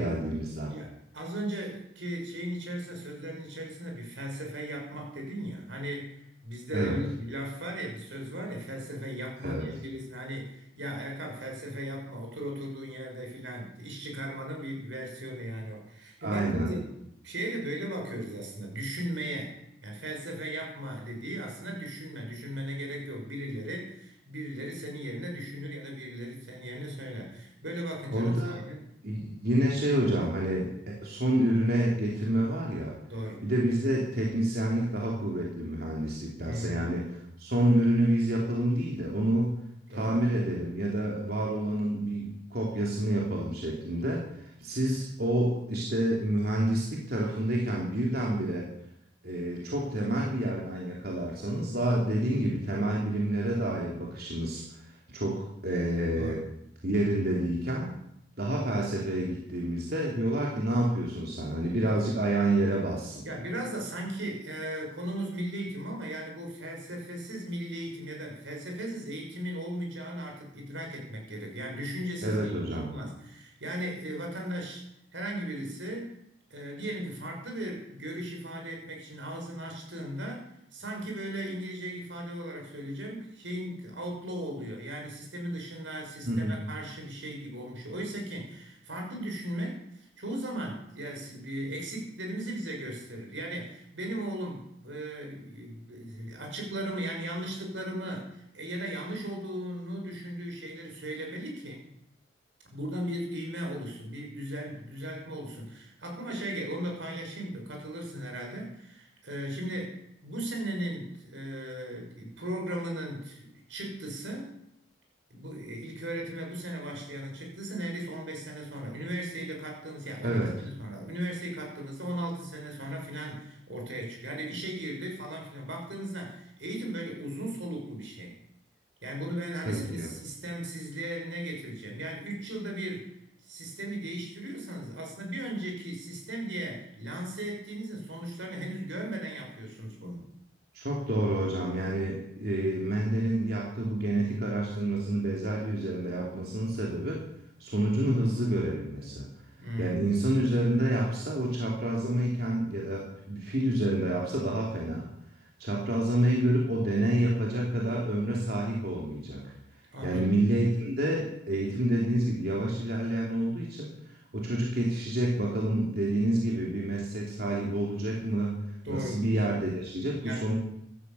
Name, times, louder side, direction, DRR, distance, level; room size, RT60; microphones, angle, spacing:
voice 1, 0.0-0.7 6.7-7.0 9.4-9.7 16.2-16.7 28.1-28.6 29.0-32.9 33.4-39.6 39.9-48.7 49.2-54.8 55.1-56.4 56.8-57.9 58.4-63.2 72.2-72.9 86.3-86.6 120.2-120.5 129.6-130.1 140.7-147.2 147.6-149.3 149.8-155.1 155.6-159.5 160.0-168.6 168.9-170.5, right 1 dB, 55° right, -2 dB, 3.1 m, -28 dB
voice 2, 0.7-6.1 6.4-16.9 17.2-19.6 19.8-28.9 33.1-33.4 36.4-36.9 39.9-40.2 56.2-56.4 61.8-62.1 63.2-74.8 75.1-76.1 76.5-101.8 102.7-110.0 110.2-114.5 115.3-128.3 129.0-133.1 133.4-140.3 149.6-150.0 159.9-160.3 168.8-169.3 170.2-170.5, right 1 dB, 85° right, 1 dB, 6.2 m, -37 dB
16.0 x 12.5 x 7.0 m, 0.77 s
head